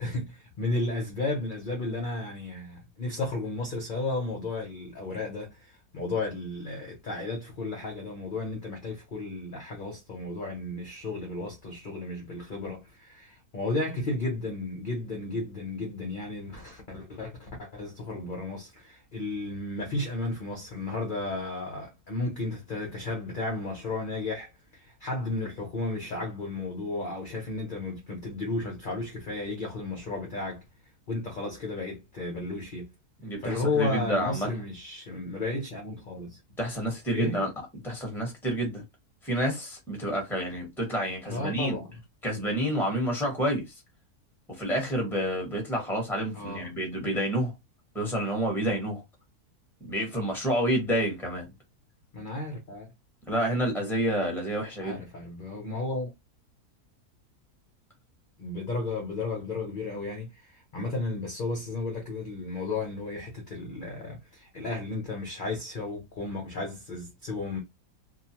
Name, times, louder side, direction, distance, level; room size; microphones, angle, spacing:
voice 1, 0.0-30.6 31.1-32.9 33.4-36.4 37.1-37.4 41.3-41.9 46.3-46.7 52.1-52.9 54.8-56.1 58.4-67.6, left 2 dB, 45° left, 0.7 m, -33 dB
voice 2, 33.2-34.5 36.6-37.5 37.8-38.8 39.2-41.8 42.2-43.7 44.6-47.5 47.9-49.0 49.9-51.5 53.3-55.0, right 1 dB, ahead, 0.9 m, -29 dB
2.8 x 2.2 x 2.8 m
omnidirectional pair, 1.7 m